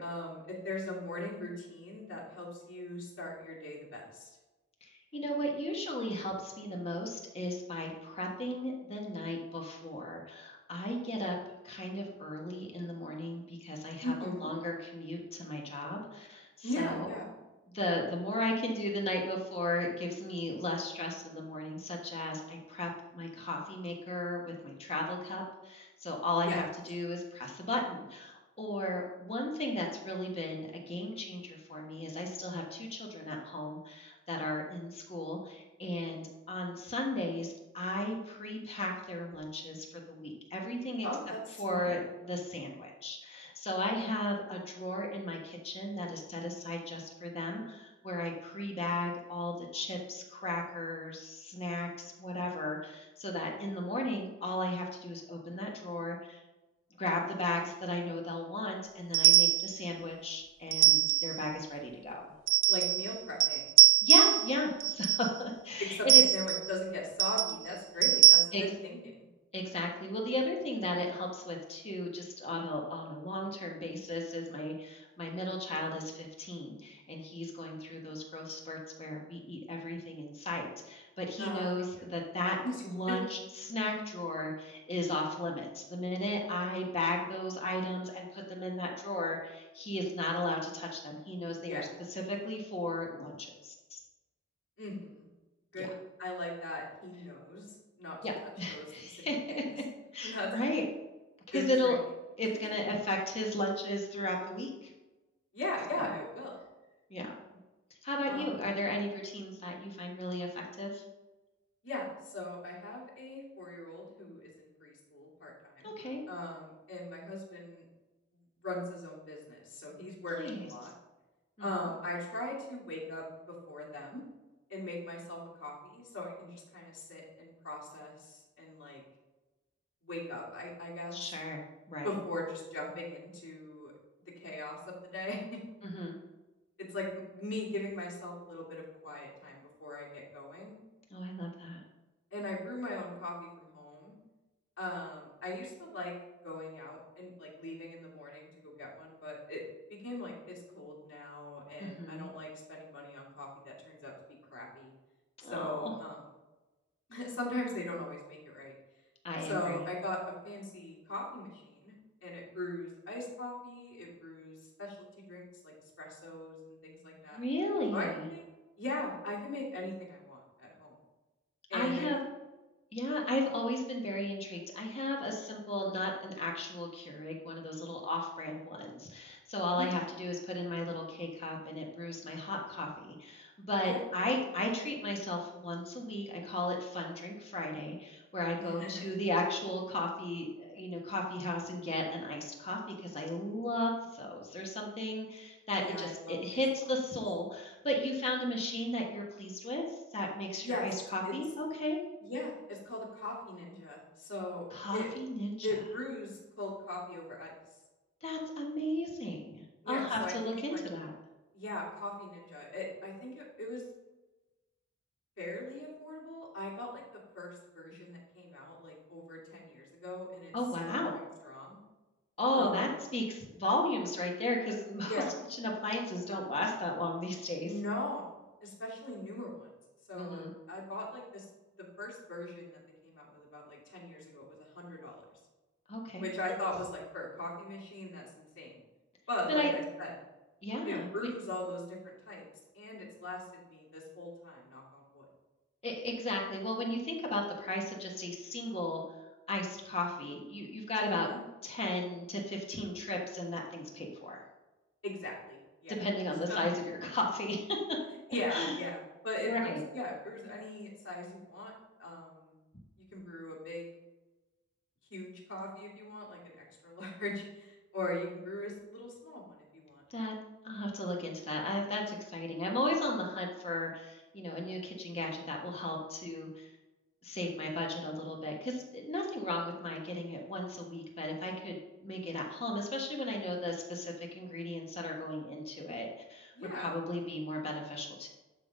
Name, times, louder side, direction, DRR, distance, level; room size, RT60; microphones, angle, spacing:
voice 1, 0.0-4.3 14.0-14.5 16.6-17.3 26.4-26.6 41.0-41.4 41.7-42.0 62.7-63.8 65.8-66.1 66.3-69.0 81.4-81.8 82.6-82.8 83.1-83.2 91.6-91.9 94.8-95.3 95.7-95.9 96.2-98.9 99.5-99.8 100.2-100.5 101.5-102.0 102.4-102.6 105.5-106.6 108.3-108.6 111.8-115.9 116.3-117.8 118.6-120.9 121.6-123.2 123.7-124.2 124.7-129.0 130.0-131.2 132.0-133.9 134.4-135.6 136.8-140.7 142.3-144.1 144.8-146.1 146.4-149.6 149.9-154.1 154.5-154.9 155.5-156.2 157.1-158.7 159.5-161.9 162.2-167.4 167.9-168.4 168.8-170.9 171.7-172.2 179.8-180.0 183.8-184.0 188.6-189.2 195.7-197.2 200.6-200.9 201.2-201.3 202.2-204.7 204.9-205.1 205.6-207.6 209.8-210.8 211.5-213.8 215.4-217.0 217.3-220.5 220.8-221.8 222.5-222.9 225.1-225.3 227.6-229.7 230.1-230.4 230.7-231.4 232.0-235.2 236.2-238.8 239.3-240.1 240.8-242.5 242.7-245.2 251.0-251.4 255.0-255.9 256.5-256.7 258.3-261.7 262.0-262.5 263.1-263.9 265.1-270.0 286.5-286.9, left 1 dB, 80° left, -4 dB, 2.9 m, -40 dB
voice 2, 4.8-11.4 11.6-17.1 17.7-41.1 41.6-56.4 57.0-62.3 64.0-66.2 68.5-68.6 69.5-82.6 82.8-94.0 95.7-95.9 98.2-99.8 100.1-100.8 101.5-102.0 102.4-104.9 106.0-106.1 107.1-107.3 108.0-111.0 115.8-116.2 120.3-120.7 121.6-121.9 131.1-131.6 131.9-132.1 135.8-136.2 141.1-141.8 151.8-152.3 155.4-155.9 159.2-159.8 167.3-168.3 171.7-172.2 172.9-202.0 204.7-205.7 208.2-211.1 220.5-221.2 222.4-225.2 225.6-227.7 230.1-230.5 235.9-236.3 239.5-239.7 240.6-241.3 245.8-249.0 249.5-251.3 251.6-254.4 255.9-257.8 258.5-258.8 259.4-259.8 270.1-270.3 270.6-276.7 277.2-281.8 282.0-288.3, left 1 dB, 30° left, 1 dB, 1.4 m, -36 dB
sound 1, 59.1-59.7 60.7-61.4 62.5-63.1 63.4-64.5 64.8-65.3 66.1-66.7 67.2-67.6 68.0-68.4, right 14 dB, 80° right, 0.3 m, -23 dB
11.5 x 3.9 x 5.2 m, 1.1 s
head